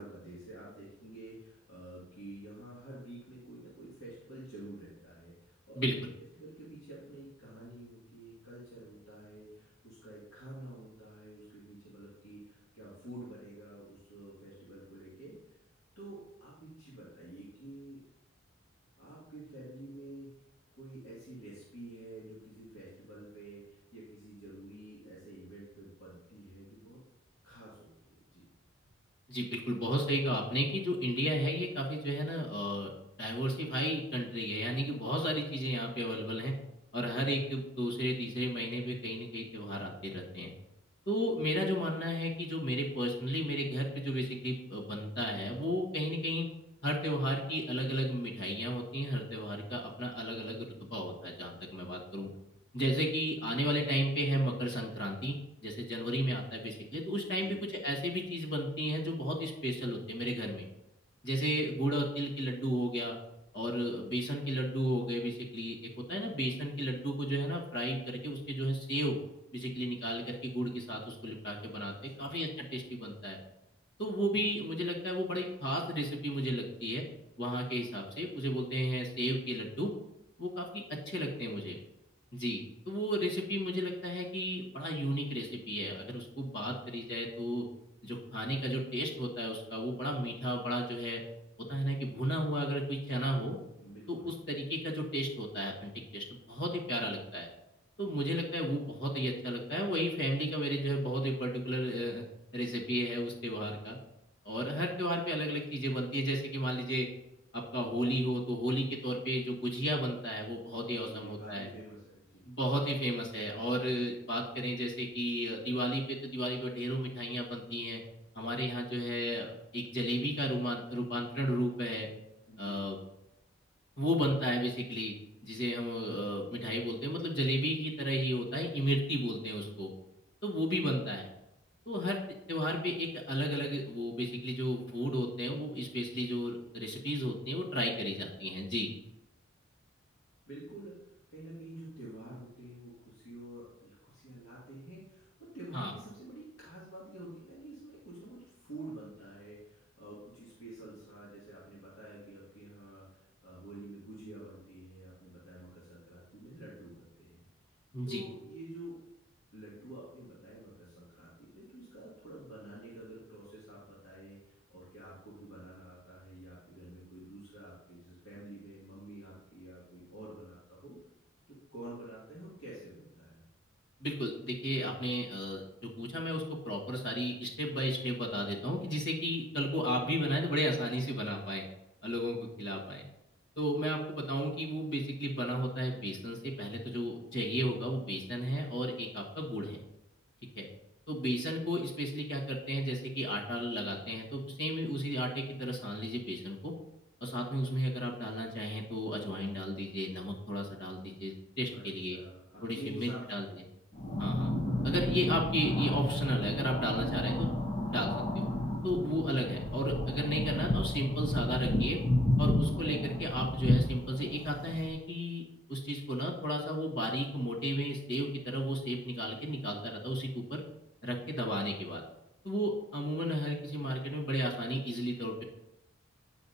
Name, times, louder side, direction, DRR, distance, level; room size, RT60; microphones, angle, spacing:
voice 1, 0.0-5.8 6.4-15.6 16.0-18.0 19.0-20.3 20.7-27.0 27.4-28.4 57.3-57.6 71.9-72.4 93.8-94.3 111.0-112.4 122.5-122.8 140.5-157.4 158.0-159.0 159.5-171.0 171.5-173.5 179.9-180.0 201.7-203.5, right 1 dB, 90° left, -7 dB, 2.0 m, -49 dB
voice 2, 29.3-32.9 33.2-36.5 36.9-40.5 41.1-46.5 46.8-52.3 52.7-55.3 55.6-57.6 57.8-60.7 61.2-63.2 63.5-69.2 69.5-71.9 72.2-73.4 74.0-77.0 77.4-79.9 80.4-81.8 82.3-87.7 88.0-91.2 91.6-93.6 94.1-97.5 98.0-102.2 102.5-104.0 104.4-107.1 107.5-111.7 112.5-118.0 118.3-122.1 122.6-123.0 124.0-125.1 125.4-129.9 130.4-131.3 131.8-132.2 132.5-138.9 145.7-145.9 157.9-158.2 174.0-181.6 182.0-183.0 183.6-189.8 190.5-190.7 191.1-196.7 197.2-202.2 202.6-203.4 204.2-204.5 204.8-207.5 207.9-208.5 208.8-212.0 212.4-215.4 215.7-220.6 221.0-222.0 222.4-225.4, equal, 55° left, -3 dB, 1.5 m, -34 dB
sound 1, 203.9-214.9, left 1 dB, 30° left, 0.8 m, -31 dB
9.9 x 5.6 x 2.7 m, 0.88 s
head